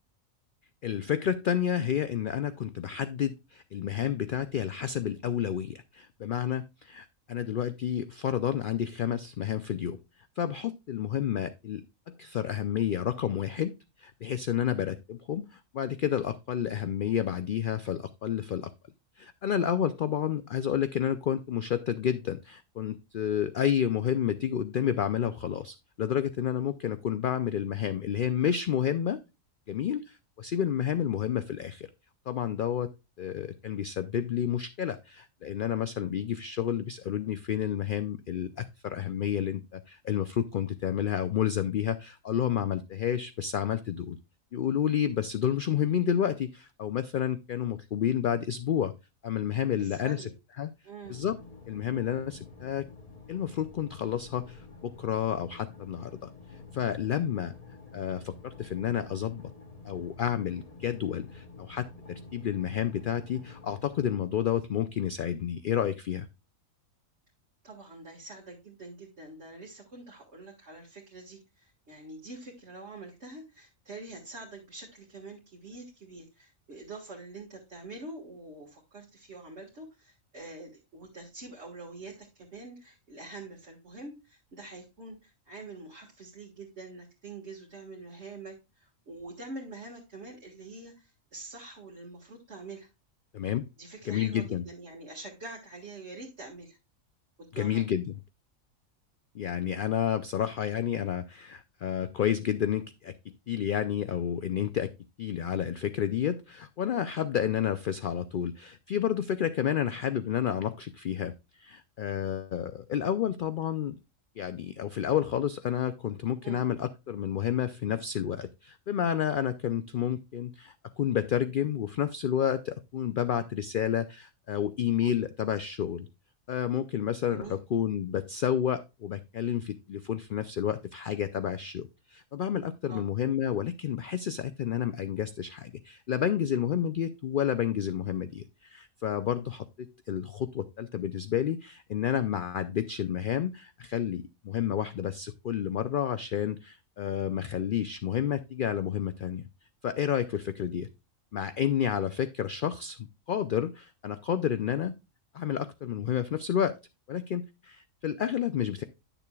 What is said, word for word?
الفكرة التانية هي إن أنا كنت باحدد المهام بتاعتي على حسب الأولوية، بمعنى أنا دلوقتي فرضًا عندي خمس مهام في اليوم، فباحط المهمة الأكثر أهمية رقم واحد بحيث إن أنا بارتّبهم، وبعد كده الأقل أهمية بعديها، فالأقل، فالأقل. أنا الأول طبعًا عايز أقول لِك إن أنا كنت مشتت جدًا، كنت أي مهمة تيجي قدامي باعملها وخلاص، لدرجة إن أنا ممكن أكون باعمل المهام اللي هي مش مهمة، جميل، وأسيب المهام المهمة في الآخر. طبعًا دوّة آآ كان بيسبب لي مشكلة، لإن أنا مثلًا بييجي في الشغل بيسألوني فين المهام الأكثر أهمية اللي أنت المفروض كنت تعملها أو مُلزم بيها، أقول لهم ما عملتهاش بس عملت دول، يقولوا لي: "بس دول مش مهمين دلوقتي." أو مثلًا كانوا مطلوبين بعد أسبوع، أمّا المهام اللي أنا السلب. سِبتها إمم. بالضبط، المهام اللي أنا سِبتها المفروض كنت أخلّصها بُكرة أو حتى النهارده. فلمّا آآ فكّرت في إن أنا أضبّط أو أعمل جدول أو حتى ترتيب للمهام بتاعتي، أعتقد الموضوع دوّة ممكن يساعدني، إيه رأيك فيها؟ طبعًا ده هيساعدك جدًا، جدًا، ده أنا لسه كنت هاقول لك على الفكرة دي، يعني دي فكرة لو عملتها بيتهيأ لي هتساعدك بشكل كمان كبير، كبير، بالإضافة للي أنت بتعمله وفكّرت فيه وعملته، آآ وترتيب أولوياتك كمان الأهم فالمهم، ده هيكون عامل محفّز ليك جدًا إنك تنجز وتعمل مهامك، وتعمل مهامك كمان اللي هي الصح واللي المفروض تعملها، تمام، دي فكرة جميل حلوة جدًا، جدًا يعني أشجّعك عليها ويا ريت تعملها جميل وتجرّبها. جدًا. يعني أنا بصراحة يعني أنا آآ كويس جدًا إنِّك أكدتِ لي يعني أو إن أنتِ أكدتِ لي على الفكرة ديّة، وأنا هابدأ إن أنا أنفذها على طول. في برضه فكرة كمان أنا حابب إن أنا أناقشِك فيها. آآ الأول طبعًا يعني أو في الأول خالص أنا كنت ممكن إمم. أعمل أكتر من مهمة في نفس الوقت، بمعنى أنا كنت ممكن أكون باترجم وفي نفس الوقت أكون بابعت رسالة أو إيميل تبع الشغل، آآ ممكن مثلًا جميل. أكون باتسوق وباتكلم في التليفون في نفس الوقت في حاجة تبع الشغل، فباعمل أكتر من آه. مهمة ولكن باحس ساعتها إن أنا ما أنجزتش حاجة، لا بانجز المهمة ديّة ولا بانجز المهمة ديّة، فبرضه حطيت الخطوة التالتة بالنسبة لي إن أنا ما أعدّدش المهام، أخلّي مهمة واحدة بس كل مرّة عشان آآ ما أخلّيش مهمة تيجي على مهمة تانية، فإيه رأيك في الفكرة ديّة؟ مع إني على فكرة شخص قادر، أنا قادر إن أنا أعمل أكتر من مهمة في نفس الوقت، ولكن في الأغلب مش بتنجح.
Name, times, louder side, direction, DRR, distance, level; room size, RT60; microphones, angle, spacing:
voice 1, 0.8-10.0 10.4-13.7 14.0-18.7 19.2-29.2 29.7-31.9 32.3-32.9 33.2-44.2 44.5-48.9 49.2-50.3 50.6-50.7 51.1-51.4 51.7-52.9 53.3-57.5 57.9-59.5 59.8-66.3 93.3-93.7 94.0-94.6 97.5-98.2 99.3-104.9 105.2-111.3 111.6-114.0 114.4-126.1 126.5-149.5 149.8-150.9 151.3-155.0 155.3-156.8 157.1-158.8, left 9 dB, 75° left, 11 dB, 0.4 m, -30 dB
voice 2, 49.7-50.3 50.8-51.2 67.6-92.9 93.8-96.8 97.4-97.8 116.4-116.7 127.2-127.6 132.9-133.1, right 2 dB, 55° right, -3 dB, 2.0 m, -45 dB
sound 1, 51.0-64.2, left 4 dB, 30° left, 0.9 m, -49 dB
10.0 x 6.9 x 2.3 m, 0.26 s
omnidirectional pair, 1.4 m